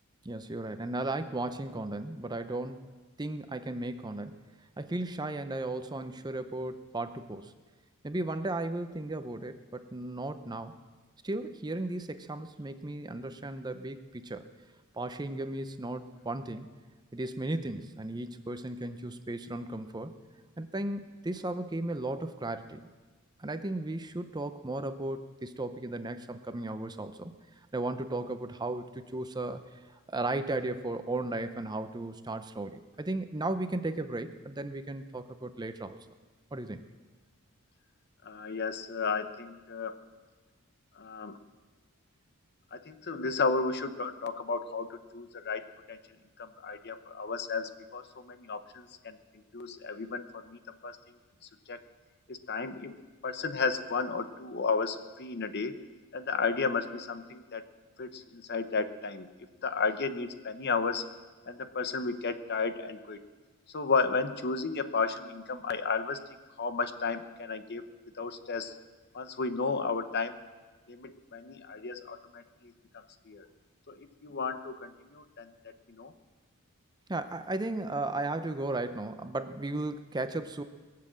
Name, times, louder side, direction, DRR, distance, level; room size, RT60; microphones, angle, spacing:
voice 1, 0.2-2.9 3.2-4.4 4.8-7.5 8.0-10.7 11.2-14.5 14.9-16.7 17.1-20.1 20.6-22.8 23.4-27.3 27.7-36.0 36.5-36.9 77.1-80.6, right 2 dB, 20° right, 10 dB, 0.6 m, -35 dB
voice 2, 38.2-40.0 41.0-41.4 42.7-46.0 46.4-49.2 49.5-51.0 51.7-51.8 52.3-52.9 53.2-55.7 56.1-57.6 58.0-59.3 59.6-61.0 61.5-63.2 63.7-66.2 66.6-67.8 68.1-68.8 69.1-70.4 70.9-73.5 73.9-76.1, left 4 dB, 50° left, 10 dB, 0.9 m, -33 dB
21.5 x 7.6 x 7.6 m, 1.3 s
head